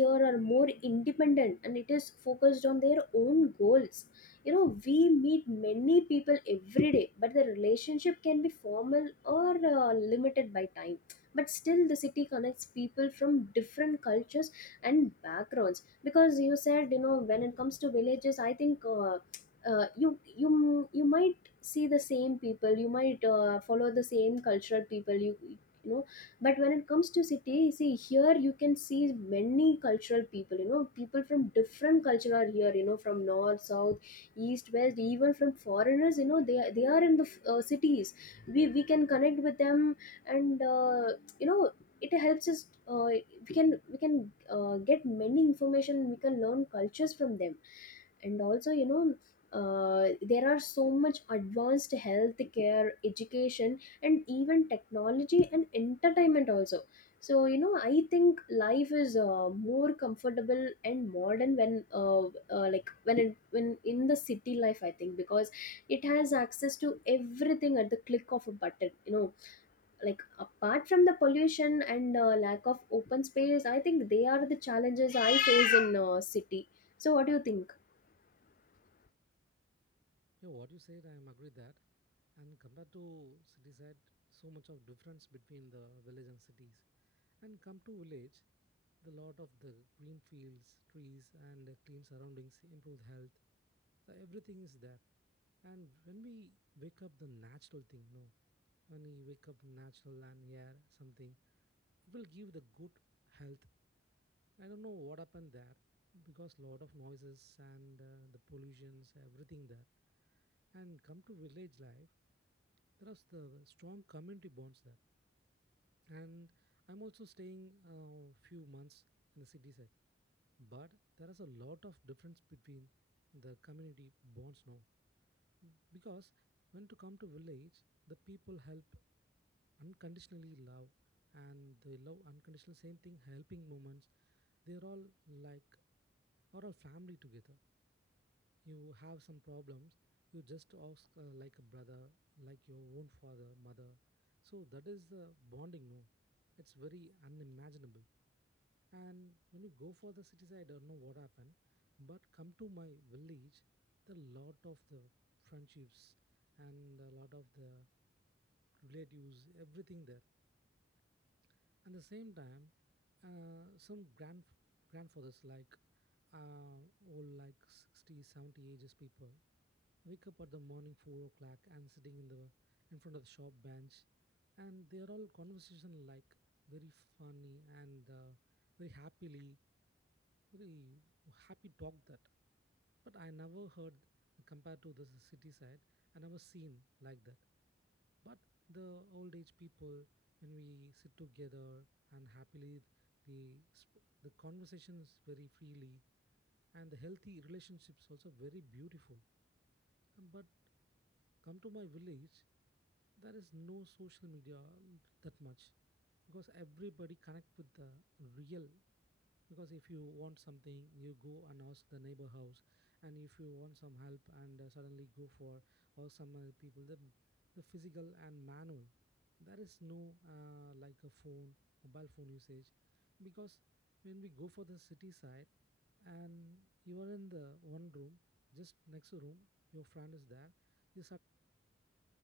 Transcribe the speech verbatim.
are more independent and it is focused on their own goals. You know, we meet many people every day, but the relationship can be formal or uh, limited by time. But still, the city connects people from different cultures and backgrounds. Because you said, you know, when it comes to villages, I think. Uh, uh, you you you might see the same people, you might uh, follow the same cultural people, you you know. But when it comes to city, see here you can see many cultural people, you know, people from different culture are here, you know, from north, south, east, west, even from foreigners, you know, they are, they are in the uh, cities. We we can connect with them. And uh, you know, it helps us, uh, we can we can uh, get many information, we can learn cultures from them. And also, you know, uh, there are so much advanced health care, education, and even technology and entertainment also. So you know, I think life is uh, more comfortable and modern when uh, uh, like when it when in the city life, I think, because it has access to everything at the click of a button, you know. Like apart from the pollution and uh, lack of open space, I think they are the challenges I face in uh, city. So what do you think? Yeah, what you said, I am agree that. And compared to city side, so much of difference between the village and cities. And come to village, the lot of the green fields, trees, and uh, clean surroundings, improved health. So everything is there. And when we wake up, the natural thing, no, when we wake up, natural and air, something, it will give the good health. I don't know what happened there because lot of noises and uh, the pollutions, everything there. And come to village life, there is the strong community bonds there. And I'm also staying a few months in the city side, but there is a lot of difference between the community bonds now because when to come to village, the people help unconditionally love and they love unconditional same thing helping moments. They're all like are all family together. You have some problems, you just ask uh, like a brother, like your own father, mother. So that is the bonding, no, it's very unimaginable. And when you go for the cities, I don't know what happened, but come to my village, the lot of the friendships and a lot of the relatives, everything there. At the same time, uh, some grand grandfathers like uh, all like sixty, seventy ages people wake up at the morning four o'clock and sitting in the in front of the shop bench, and they are all conversation like very funny and uh, very happily, very happy talk that. But I never heard compared to the city side. I never seen like that. But the old age people, when we sit together and happily, the sp- the conversations very freely, and the healthy relationships also very beautiful. Um, But come to my village, there is no social media that much because everybody connect with the real. Because if you want something, you go and ask the neighbor house, and if you want some help and uh, suddenly go for or some other people, the the physical and manual. There is no uh, like a phone, mobile phone usage, because when we go for the city side, and you are in the one room, just next room, your friend is there. You start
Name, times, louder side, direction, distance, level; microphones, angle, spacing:
voice 1, 0.0-4.0 4.4-11.0 11.3-19.2 19.6-21.3 21.7-25.6 25.8-41.7 42.0-49.2 49.5-56.8 57.2-69.6 70.0-76.6 77.0-77.7, left 3 dB, 45° left, 0.6 m, -30 dB
voice 2, 80.4-81.8 82.4-84.0 84.3-86.8 87.4-88.4 89.0-93.3 94.1-95.0 95.6-98.3 98.9-101.4 102.1-103.0 103.3-103.6 104.6-105.8 106.1-109.9 110.7-112.1 113.0-115.0 116.1-119.0 119.4-119.9 120.6-122.9 123.3-124.8 125.6-126.3 126.7-129.0 129.8-130.9 131.3-134.1 134.7-135.7 136.5-137.6 138.6-139.9 140.3-144.0 144.4-146.1 146.6-148.1 148.9-151.6 152.0-153.6 154.1-155.1 155.4-156.1 156.6-157.9 158.8-160.2 161.8-162.7 163.2-164.5 164.9-165.7 166.3-169.4 170.0-172.5 172.9-174.0 174.6-176.2 176.7-178.4 178.8-179.6 180.5-182.2 183.1-184.0 184.5-185.8 186.1-187.4 188.2-188.4 188.7-190.1 190.4-192.8 193.2-193.9 194.2-196.0 196.7-199.2 200.2-200.5 201.4-202.4 203.2-205.7 206.3-208.8 209.5-217.1 217.6-218.9 219.4-221.6 221.8-222.7 223.2-223.6 224.0-225.5 226.0-228.2 228.5-229.5 229.7-230.5 230.9-231.2, right 1 dB, 60° right, 5.5 m, -54 dB
head